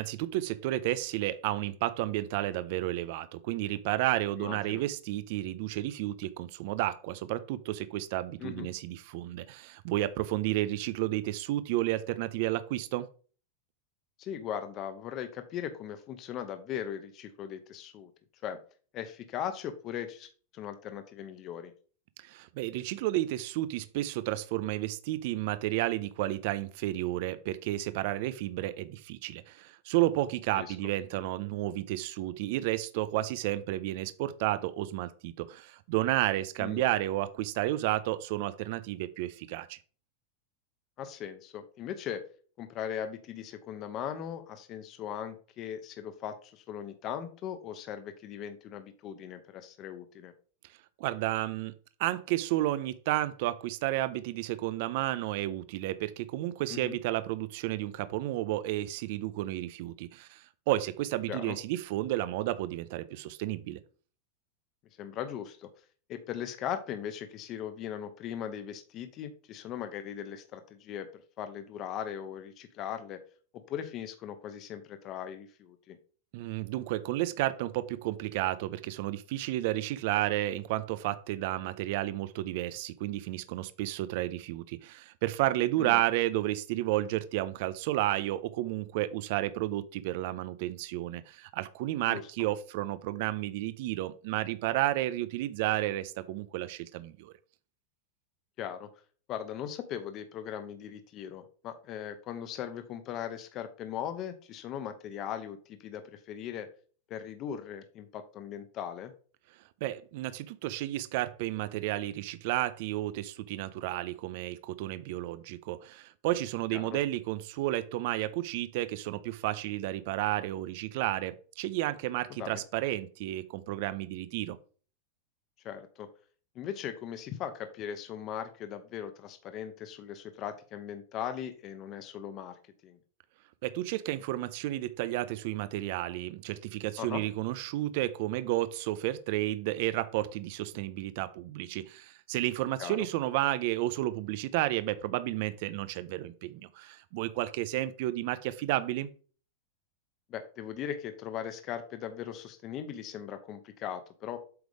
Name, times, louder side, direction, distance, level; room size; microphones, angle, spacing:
voice 1, 0.0-13.1 22.2-39.8 51.0-51.7 52.0-63.8 76.3-97.3 109.8-124.6 133.6-149.1, right 15 dB, 50° right, 0.5 m, -32 dB
voice 2, 4.4-4.8 8.4-8.7 14.2-18.1 18.4-18.6 18.9-21.7 30.6-30.8 36.6-36.8 41.0-42.2 42.6-50.3 56.7-57.0 61.3-61.6 65.0-65.7 66.1-71.1 71.4-73.2 73.7-76.0 85.8-86.0 92.1-92.2 98.6-98.9 99.3-106.7 107.1-109.1 116.7-117.0 122.4-122.6 125.6-126.1 126.5-133.0 137.0-137.2 142.8-143.0 150.3-154.4, left 9 dB, 30° left, 0.7 m, -39 dB
7.9 x 3.5 x 4.8 m
supercardioid pair, 165°, 0 cm